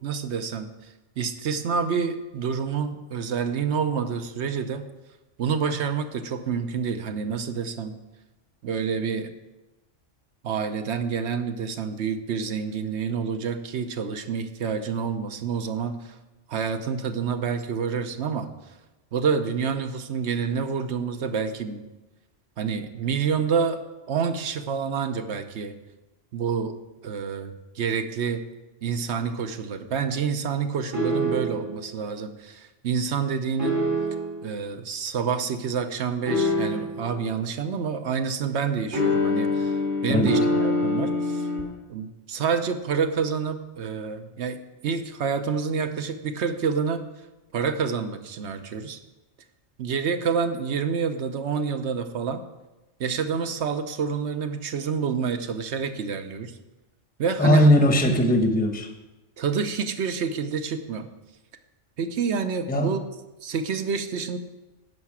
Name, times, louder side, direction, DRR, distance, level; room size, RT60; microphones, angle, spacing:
voice 1, 0.0-0.7 1.2-4.9 5.4-7.9 8.6-9.3 10.4-16.2 16.5-18.5 19.1-21.8 22.6-23.8 24.1-25.8 26.3-26.7 27.0-28.4 28.8-33.8 34.4-41.5 41.9-44.6 44.8-47.0 47.5-49.0 49.8-52.4 53.0-56.5 57.2-57.7 59.4-61.1 62.0-63.0 63.4-64.4, right 6 dB, 65° right, 8 dB, 1.1 m, -28 dB
sound 1, 30.9-31.7 33.6-34.4 36.3-37.1 38.9-41.6, left 1 dB, 90° right, 4.7 m, -25 dB
voice 2, 57.4-58.9 62.7-63.0, left 1 dB, 10° left, 5 dB, 0.8 m, -19 dB
10.5 x 5.8 x 7.3 m, 1.1 s
omnidirectional pair, 1.3 m